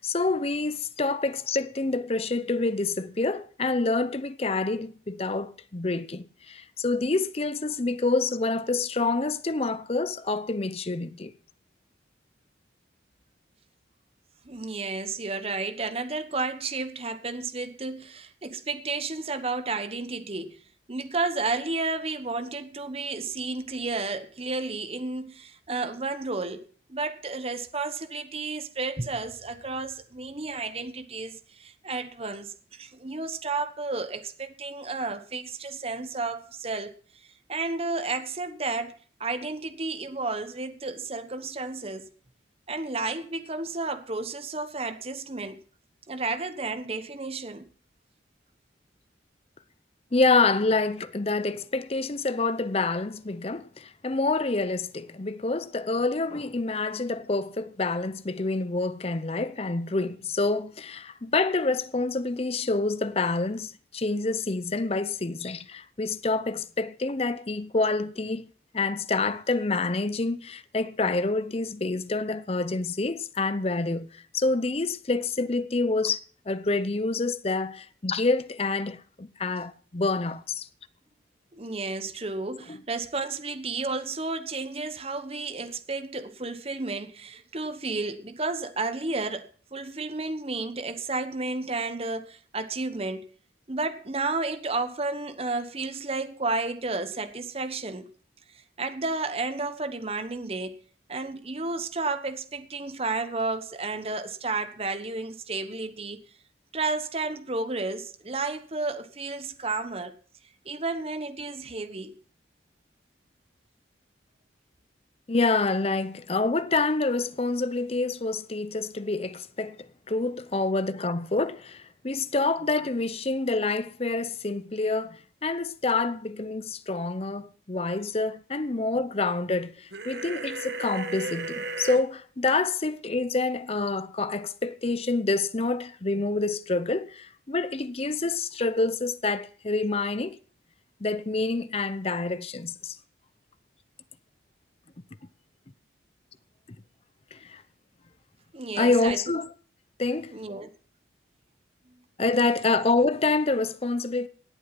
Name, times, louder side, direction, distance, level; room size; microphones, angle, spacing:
voice 1, 0.0-11.3 50.1-68.5 68.7-76.2 76.5-80.7 82.7-82.8 115.3-140.4 141.0-143.0 147.3-147.6 148.8-149.5 150.0-150.3 152.2-154.3, left 3 dB, 35° left, 0.7 m, -27 dB
voice 2, 14.4-20.6 20.9-36.9 37.5-38.9 39.2-42.1 42.7-45.6 46.1-47.7 81.5-93.3 93.7-98.1 98.8-100.8 101.1-106.2 106.7-110.1 110.6-112.1 148.5-149.2 150.3-150.7, right 3 dB, 30° right, 1.1 m, -32 dB
sound 1, 129.9-132.0, right 3 dB, 65° right, 1.5 m, -34 dB
17.5 x 8.4 x 5.9 m
head